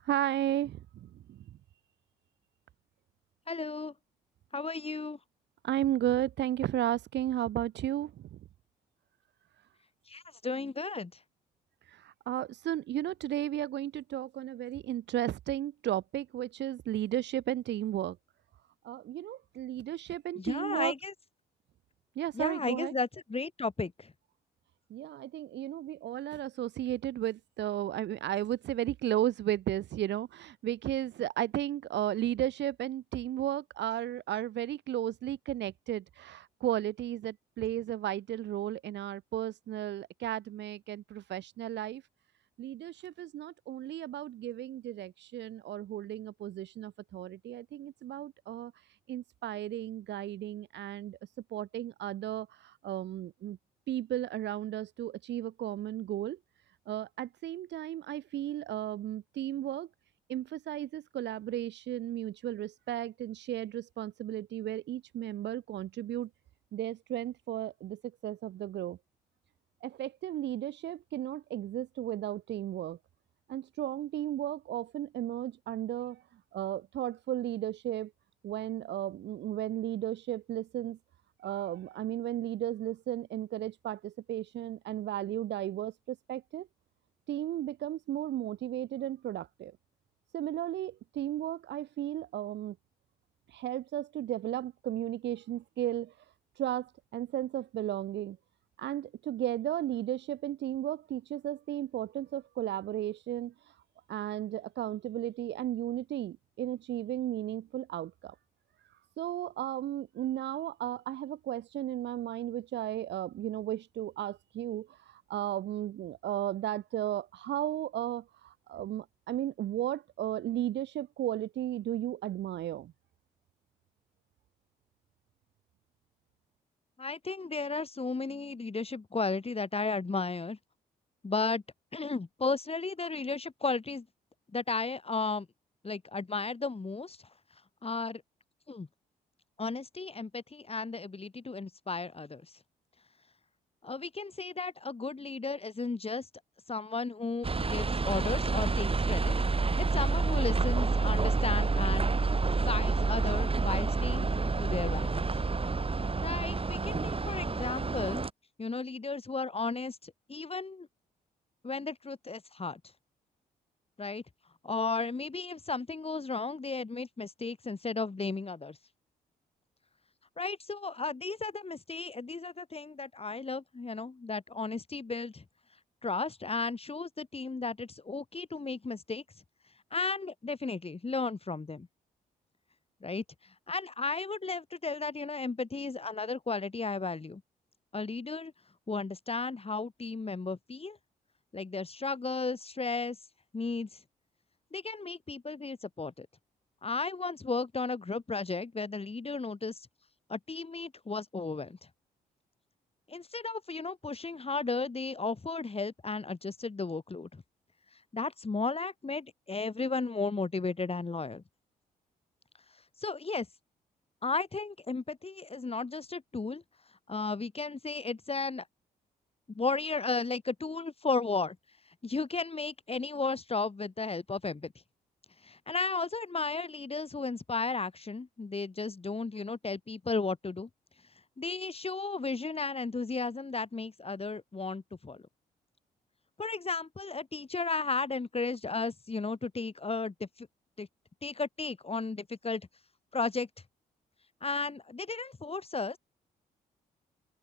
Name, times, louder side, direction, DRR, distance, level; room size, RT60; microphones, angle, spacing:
voice 1, 0.0-1.5 5.6-8.4 11.9-18.2 18.8-20.9 22.2-22.9 24.9-42.0 42.6-48.7 49.1-51.2 51.5-53.6 53.9-56.4 56.9-59.9 60.3-66.3 66.7-69.0 69.8-73.0 73.5-76.2 76.5-78.1 78.4-81.0 81.4-86.7 87.3-89.7 90.3-92.8 93.5-96.1 96.6-98.4 98.8-103.5 104.1-108.3 109.2-122.9, right 12 dB, 75° right, 2.1 m, -34 dB
voice 2, 3.5-3.9 4.5-5.2 10.1-11.1 20.4-21.1 22.3-24.1 127.0-130.6 131.2-131.6 131.9-134.1 134.5-135.5 135.8-137.2 137.8-138.2 138.7-138.9 139.6-142.4 143.8-146.3 146.7-149.3 149.8-152.1 152.6-155.3 156.2-158.2 158.6-160.9 161.6-162.8 164.0-164.2 164.6-168.8 170.4-175.4 176.0-179.2 179.9-181.9 183.0-183.2 183.7-187.4 187.9-188.5 188.9-191.0 191.5-193.2 193.5-193.9 194.7-196.3 196.8-199.8 200.3-201.8 203.1-207.4 208.1-211.4 213.0-213.5 214.2-216.6 217.1-218.6 219.5-221.6 222.0-224.7 225.4-230.7 231.4-235.2 236.4-240.5 240.8-240.9 241.2-242.6 243.1-243.5 244.4-246.0, left 4 dB, 30° left, 7.8 m, -34 dB
sound 1, 147.4-158.3, right 4 dB, 30° right, 3.3 m, -29 dB
open air
supercardioid pair, 55°, 18 cm